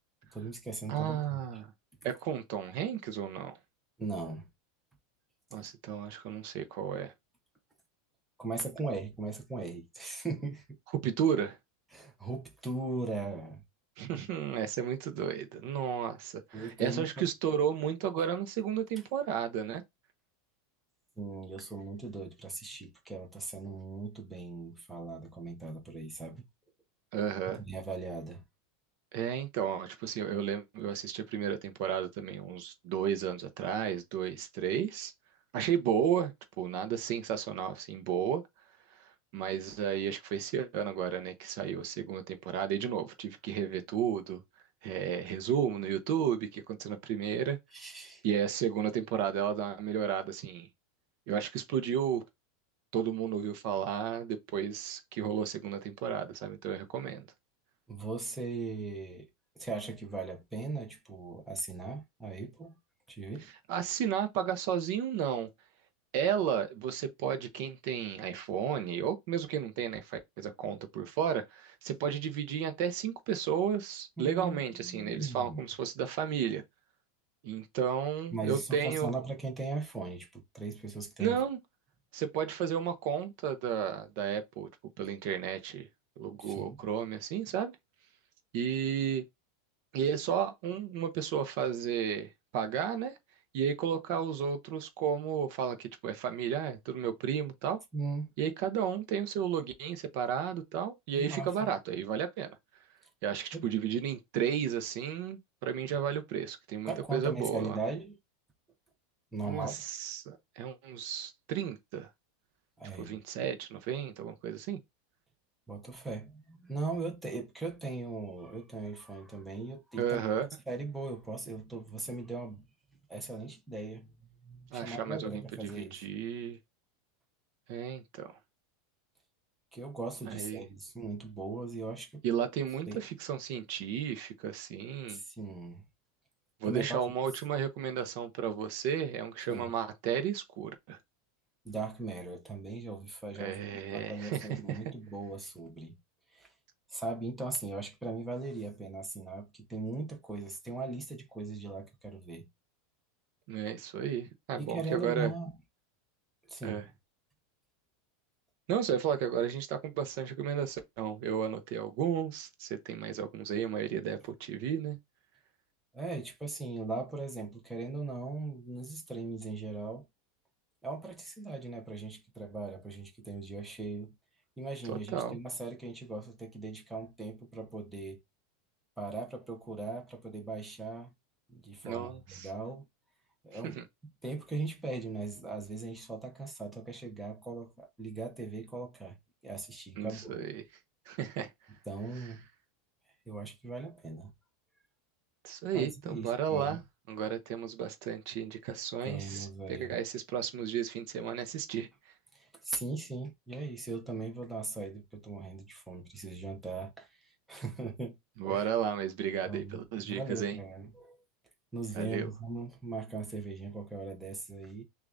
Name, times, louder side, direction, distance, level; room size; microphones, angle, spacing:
voice 1, 0.3-1.4 4.0-4.5 8.4-10.6 11.9-13.6 16.5-17.3 21.2-26.4 27.6-28.4 47.7-48.2 57.9-59.3 59.6-62.8 63.1-63.5 74.2-75.6 78.3-81.4 86.4-86.8 97.9-98.3 101.2-101.7 103.5-103.7 106.9-108.2 109.3-109.7 112.8-113.2 115.7-120.2 120.7-122.7 123.1-126.0 129.7-132.2 132.9-133.0 135.1-135.8 136.6-137.0 137.3-137.4 139.5-139.7 141.6-146.0 146.3-146.5 146.9-152.5 154.6-155.5 156.5-156.9 165.9-170.1 170.8-174.1 174.6-178.2 179.0-181.1 181.5-182.8 183.4-183.8 184.2-189.2 189.4-190.4 191.9-192.4 193.3-194.3 195.7-196.8 199.0-200.0 202.3-207.1 207.5-208.1 208.5-208.7 209.4-211.2 211.7-214.8, right 3 dB, 5° right, 0.8 m, -39 dB
voice 2, 0.9-1.7 2.0-3.6 5.5-7.1 10.9-11.6 14.0-19.8 27.1-27.6 29.1-35.1 35.5-38.4 38.9-44.4 44.8-47.6 48.2-50.7 51.3-52.2 52.9-57.2 63.7-65.5 66.1-76.6 77.4-79.1 81.2-81.6 82.1-84.7 85.0-85.9 86.2-87.7 88.5-89.2 89.9-93.2 93.5-97.8 98.4-102.6 103.2-107.8 109.5-112.1 113.0-114.8 120.0-120.5 124.7-126.6 127.7-128.3 130.3-130.7 132.2-135.2 136.6-141.0 143.4-144.8 153.5-155.3 156.6-156.8 158.7-165.0 174.9-175.4 181.8-182.5 183.5-183.8 190.0-190.6 191.1-191.5 195.4-196.8 197.1-201.9 208.4-210.6 211.9-212.3, right 9 dB, 45° right, 0.6 m, -33 dB
6.4 x 2.4 x 2.6 m
supercardioid pair, 170°, 0 cm